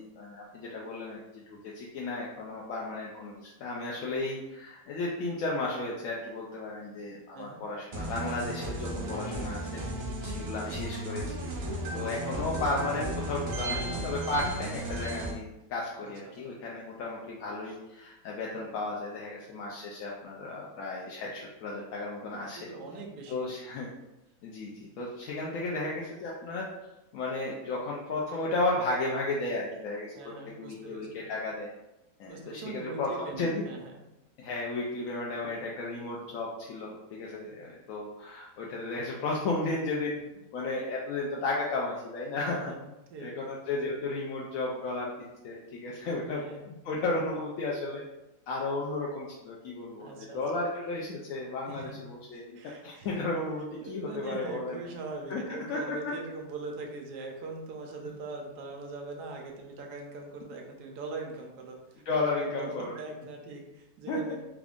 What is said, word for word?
আ আপনি যেটা বললেন আরকি যে ঢুকেছি কিনা এখনো পার্মানেন্ট কোন কিছুতে। আমি আসলে এই, এই যে তিন চার মাস হয়েছে আরকি বলতে পারেন যে আমার হ্যাঁ। পড়াশোনা বাংলাদেশের যত পড়াশোনা আছে সেগুলো আমি শেষ করেছি। তো এখনো পার্মানেন্ট কোথাও ঢোকা হয়নি। তবে পার্ট টাইম একটা জায়গায় আমি কাজ করি আচ্ছা, আরকি। আচ্ছা। ওইখানে মোটামুটি ভালোই আ বেতন পাওয়া যায়। দেখা গেছে মাস শেষে আপনার আ প্রায় ষাট সত্তর হাজার টাকার মতন আসে। এটা অনেক তো বেশি সে কিন্তু। জি, জি। তো সেখান থেকে দেখা গেছে যে আপনার মানে যখন প্রথম ওইটা আবার ভাগে, ভাগে দেয় আরকি। দেখা গেছে হ্যাঁ, হ্যাঁ, প্রত্যেক বুঝতে উইকে, পেরেছি। উইকে টাকা দেয়। হ্যাঁ, বুঝতে তো পেরেছি। মানে সেক্ষেত্রে উইকলি প্রথম যে পেমেন্ট। হ্যাঁ, হ্যাঁ। হ্যাঁ, উইকলি পেমেন্ট আমার এটা একটা রিমোট জব ছিল। ঠিক আছে? আ তো ওইটাতে দেখা যাচ্ছে প্রথম দিন যেদিন মানে এতদিন তো টাকা কামাইছি, তাই না? ঠিক। এখন হচ্ছে যেহেতু রিমোট জব ডলার দিচ্ছে, ঠিক আছে? ওটার, হ্যাঁ। ওটার অনুভূতি আসলে আরো অন্যরকম ছিল। কি বলবো? যে আচ্ছা, আচ্ছা। ডলার চলে এসেছে বাংলাদেশে বসে। এটার অনুভূতি কি হতে মানে পারে বলেন? খুবই স্বাভাবিক। এটা কিন্তু অনেকেই এরকম বলে থাকে যে, "এখন তোমার সাথে তো আর দাঁড়ানো যাবে না। আগে তুমি টাকা ইনকাম করতে, এখন তুমি ডলার ইনকাম করো।" এটা ডলার কিন্তু ইনকাম একদম করো। এক না ঠিক। যেখানে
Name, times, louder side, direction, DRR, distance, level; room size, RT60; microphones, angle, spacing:
voice 1, 0.0-9.8 10.2-11.5 11.9-22.7 23.3-23.9 24.4-26.6 27.1-31.7 32.2-33.7 34.4-40.1 40.5-42.7 43.2-45.1 45.4-46.4 46.8-48.0 48.5-52.6 52.8-54.8 55.3-55.4 55.7-56.0 62.1-62.9 64.1-64.3, left 2 dB, 70° left, -4 dB, 0.9 m, -34 dB
voice 2, 7.3-7.6 11.8-12.4 16.0-16.6 22.3-23.5 30.1-31.3 32.3-34.0 42.5-42.8 43.1-43.3 46.4-46.7 50.0-50.4 51.7-52.1 52.3-53.2 53.8-64.3, right 3 dB, 90° right, 1 dB, 1.2 m, -42 dB
sound 1, 7.9-15.3, right 1 dB, 65° right, 0.6 m, -35 dB
3.5 x 2.4 x 3.5 m, 0.94 s
omnidirectional pair, 1.7 m